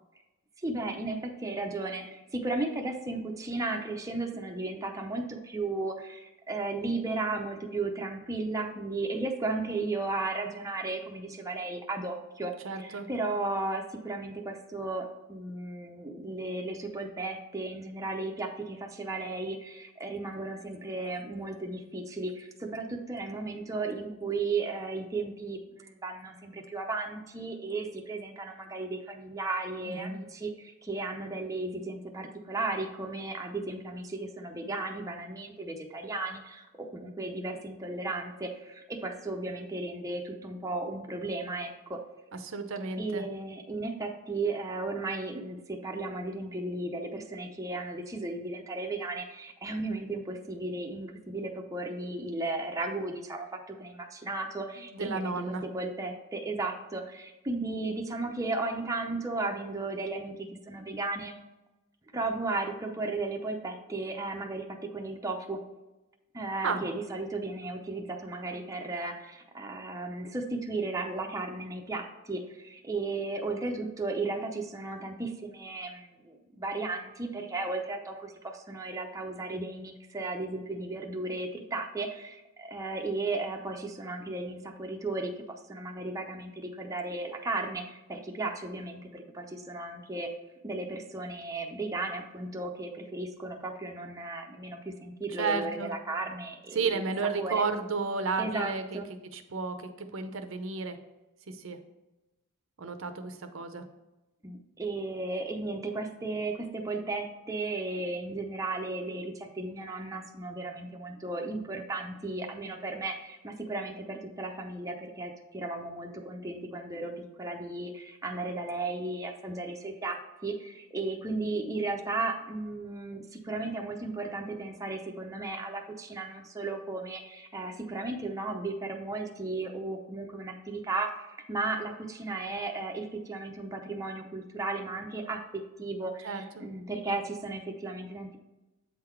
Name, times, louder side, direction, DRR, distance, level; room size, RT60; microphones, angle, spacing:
voice 1, 0.6-42.0 43.0-61.3 62.1-65.6 66.3-90.3 90.6-97.0 97.4-97.6 98.4-99.1 104.4-138.4, right 2 dB, 15° right, 2 dB, 0.6 m, -35 dB
voice 2, 12.6-13.1 29.9-30.2 42.3-43.3 54.7-55.7 66.6-66.9 95.4-95.9 96.7-99.0 99.3-101.0 101.5-101.8 102.8-103.9 136.2-136.4, right 4 dB, 65° right, 8 dB, 0.6 m, -32 dB
8.0 x 3.9 x 4.4 m, 1.0 s
head